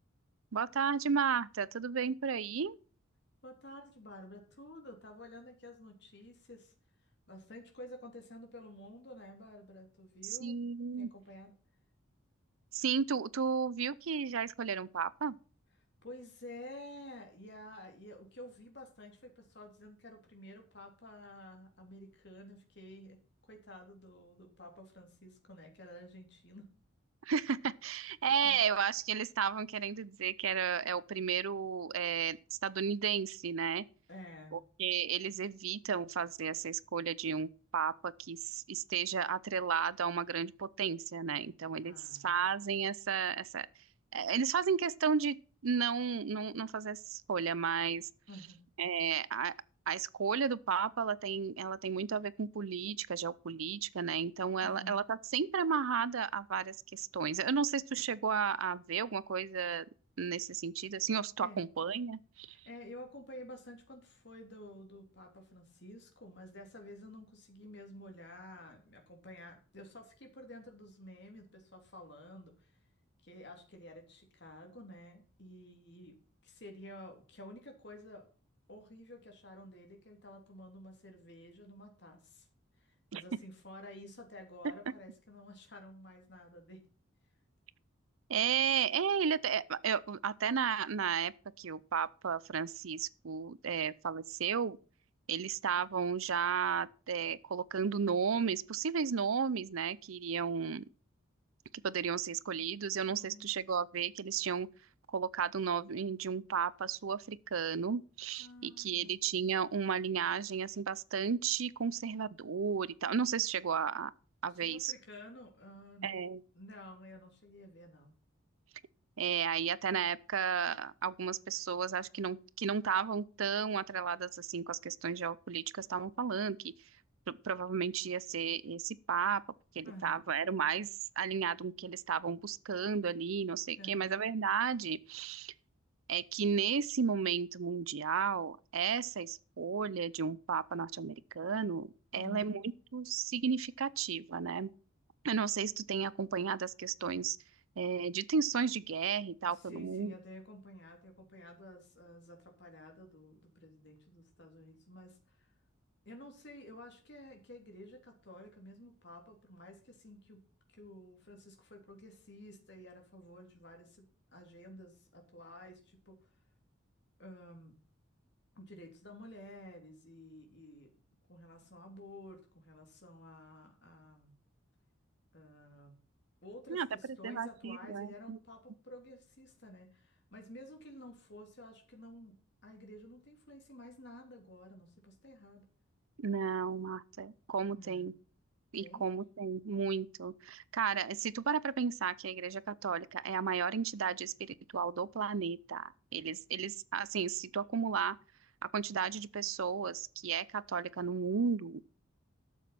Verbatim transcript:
Boa tarde, Marta. Tudo bem por aí? Boa tarde, Bárbara. Tudo? Eu tava olhando aqui as notícias. Bastante coisa acontecendo pelo mundo, né, Bárbara? Tu viu? Tem Sim. acompanhado? Sim, tu, tu viu que já escolheram Papa? Pois é. E, a- e o que eu vi bastante foi o pessoal dizendo que era o primeiro Papa americano. Eu fiquei coitado do, do Papa Francisco, né, que era argentino. É, eu acho que eles estavam querendo dizer que era é o primeiro é, estadunidense, né? É, Porque eles evitam fazer essa escolha de um papa que s- esteja atrelado a uma grande potência, né? Então eles ah, fazem essa, essa, é, eles fazem questão de não, não, não fazer essa escolha, mas É, a, a escolha do Papa, ela tem, ela tem muito a ver com política, geopolítica, né? Então, ela, ela uhum. tá sempre amarrada a várias questões. Eu não sei se tu chegou a, a ver alguma coisa nesse sentido, assim, ou se tu É. acompanha. É, eu acompanhei bastante quando foi do, do Papa Francisco, mas dessa vez eu não consegui mesmo olhar, me acompanhar. Eu só fiquei por dentro dos memes, o pessoal falando que acho que ele era de Chicago, né? E que seria que a única coisa horrível que acharam dele é que ele estava tomando uma cerveja numa taça. Mas assim, fora isso, até agora parece que não acharam mais nada dele. É, é, ele até, eu- até na, na época que o Papa Francisco é, faleceu, eles estavam já é, colocando nomes, possíveis nomes, né, que iriam que poderiam ser escolhidos. Eu não sei se tu Hum. chegou a ver que eles tinham colocado o nome de um papa sul-africano e Ah, que ele não. tinha uma linhagem assim bastante conservadora e tal. Eu não sei se tu chegou a, a ver isso. Sul-africano? Ah, não, eu não cheguei a ver, não. É, aí até na época algumas pessoas acho que não que não estavam tão atreladas assim com as questões geopolíticas estavam falando que pro- provavelmente ia ser esse papa porque ele Aham, estava era o mais alinhado com o que eles estavam buscando ali, não sei o quê, mas a aham. verdade é que nesse momento mundial essa escolha de um papa norte-americano ela é Uhum. muito significativa, né? Eu não sei se tu tem acompanhado as questões é, de tensões de guerra e tal pelo Sim, sim, mundo. eu tenho acompanhado, tenho acompanhado as, as atrapalhadas do, do presidente dos Estados Unidos, mas eu não sei, eu acho que, é, que a Igreja Católica, mesmo o Papa, por mais que assim que o, que o Francisco foi progressista e era a favor de várias agendas atuais, tipo direitos das mulheres e, e com relação ao aborto, com relação a, a Não, outras até questões preservativo, atuais, ele era é. um papa progressista, né? Mas mesmo que ele não fosse, eu acho que não, a igreja não tem influência em mais nada agora, não sei, posso estar errado. Não, Marta, como É, tem. E tem? como tem, muito. Cara, se tu parar para pensar que a Igreja Católica é a maior entidade espiritual do planeta, eles, eles, assim, se tu acumular a quantidade de pessoas que é católica no mundo,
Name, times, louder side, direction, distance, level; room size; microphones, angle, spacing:
voice 1, 0.5-2.8 10.2-11.1 12.7-15.4 27.3-32.4 32.6-33.8 34.5-41.9 42.2-43.7 44.1-45.4 45.6-48.1 48.8-49.5 49.9-59.9 60.2-62.5 83.1-83.2 88.3-94.8 95.3-100.8 101.8-104.7 105.1-114.1 114.4-114.9 116.0-116.4 119.2-126.7 127.3-129.4 129.8-130.9 131.2-135.5 136.1-144.7 145.2-147.4 147.8-150.1 176.7-176.9 177.2-178.4 186.2-188.1 188.7-198.2 198.7-201.8, right 6 dB, 85° right, 0.6 m, -33 dB
voice 2, 3.4-6.7 7.3-10.6 11.0-11.5 16.0-26.7 28.4-28.6 34.1-34.6 41.8-42.5 48.3-48.6 54.6-55.0 61.4-61.6 62.6-72.7 73.2-76.2 76.4-78.2 78.7-82.5 82.8-86.8 103.0-103.5 108.4-109.2 114.6-116.2 116.5-118.1 129.8-130.2 133.8-134.1 142.1-142.6 149.5-155.5 156.0-160.4 160.7-166.2 167.2-167.7 168.5-170.9 171.3-174.3 175.3-176.0 176.4-182.3 182.6-185.6 187.7-188.1 188.8-189.0, left 1 dB, 55° left, 3.4 m, -51 dB
13.0 x 7.2 x 6.0 m
head